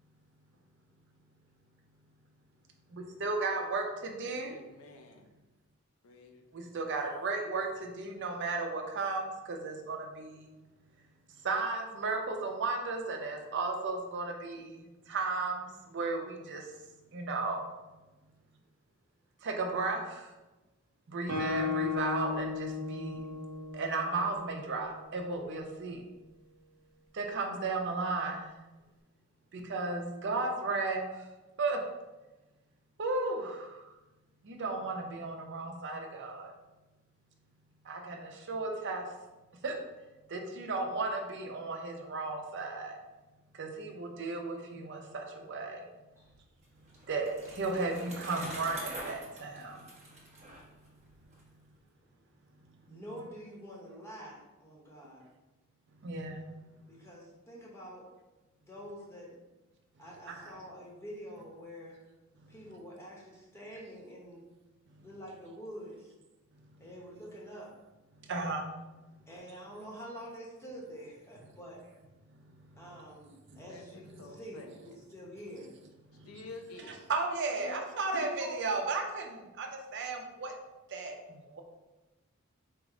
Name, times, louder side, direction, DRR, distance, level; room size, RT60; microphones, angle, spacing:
voice 1, 2.9-4.6 6.5-10.5 11.4-16.7 17.1-17.7 19.4-20.3 21.1-23.2 23.7-26.0 27.1-28.5 29.5-31.2 31.6-31.8 33.0-33.9 34.4-36.5 37.8-39.0 39.6-39.8 40.3-43.0 43.6-45.8 47.1-49.8 56.0-56.4 60.3-60.5 68.3-68.7 73.5-73.6 76.1-76.5 76.9-80.5 80.9-81.6, right 3 dB, 55° right, 2 dB, 0.6 m, -35 dB
voice 2, 4.3-5.3 6.0-6.4 6.7-6.9 73.7-74.9 76.2-77.0, left 2 dB, 75° left, 4 dB, 0.5 m, -50 dB
Guitar, 21.3-24.9, left 4 dB, 75° right, 1.0 m, -35 dB
Bicycle, 46.3-51.4, right 1 dB, 35° right, 0.9 m, -45 dB
voice 3, 52.9-55.2 56.9-58.1 58.6-59.3 60.0-62.0 62.5-64.4 65.0-66.1 66.8-67.7 69.3-71.8 72.8-75.7 76.8-76.9 77.6-77.7 78.1-78.6, equal, 15° left, -3 dB, 0.8 m, -46 dB
4.6 x 2.0 x 3.6 m, 1.1 s
head